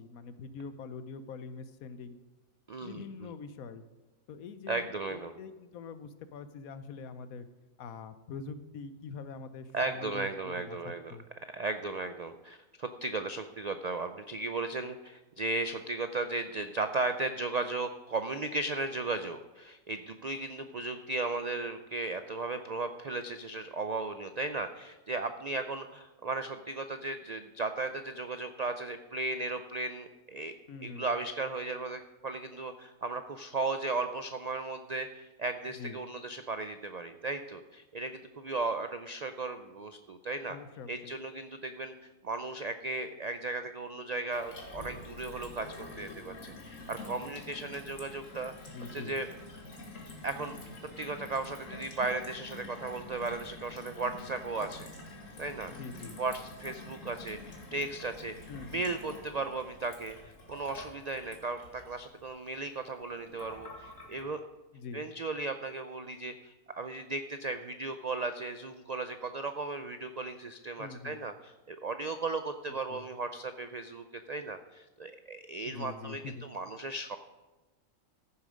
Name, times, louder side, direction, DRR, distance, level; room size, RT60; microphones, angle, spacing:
voice 1, 0.0-2.2 2.8-3.8 4.3-7.5 7.8-11.3 30.7-31.1 35.8-36.0 40.5-41.1 48.7-49.1 55.7-56.2 58.5-58.9 64.7-65.1 70.8-71.2 72.9-73.1 75.7-76.5, left 5 dB, 85° left, 12 dB, 1.2 m, -44 dB
voice 2, 2.7-3.3 4.7-5.3 9.7-11.2 11.5-30.5 30.8-40.6 40.9-41.9 42.2-45.7 45.9-48.5 48.9-49.3 50.2-50.6 51.0-54.9 55.4-55.7 56.2-64.4 64.9-77.2, right 3 dB, 75° right, 9 dB, 0.3 m, -36 dB
Gurgling / Water tap faucet / Sink (filling or washing), 44.3-64.2, left 2 dB, 65° left, 2.2 m, -47 dB
14.5 x 7.2 x 5.1 m, 1.1 s
omnidirectional pair, 1.4 m